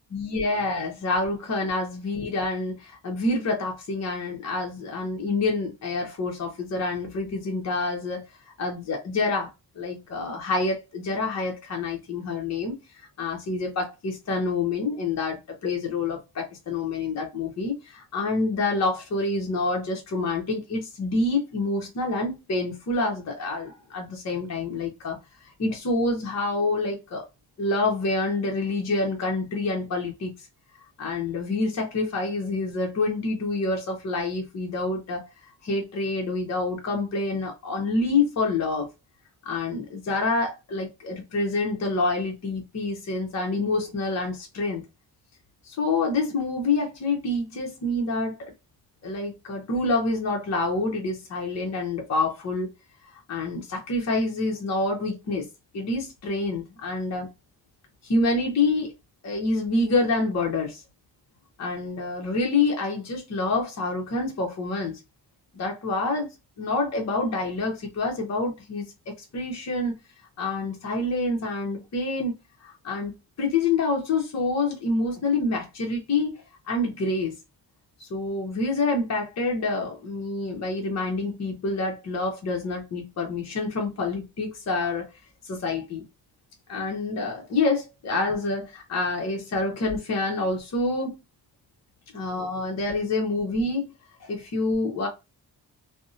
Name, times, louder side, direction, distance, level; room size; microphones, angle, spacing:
voice 1, 0.1-8.2 8.6-12.8 13.2-25.2 25.6-27.2 27.6-30.3 31.0-35.2 35.6-38.9 39.4-44.8 45.7-48.5 49.0-52.7 53.3-55.5 55.7-57.3 58.0-58.9 59.2-60.8 61.6-65.0 65.5-66.3 66.6-70.0 70.4-72.3 72.6-73.1 73.4-76.3 76.7-77.3 78.0-85.1 85.5-86.0 86.7-91.2 92.1-93.9 94.2-95.1, left 3 dB, 40° left, 0.7 m, -27 dB
2.5 x 2.0 x 2.5 m
cardioid pair, 115°, 39 cm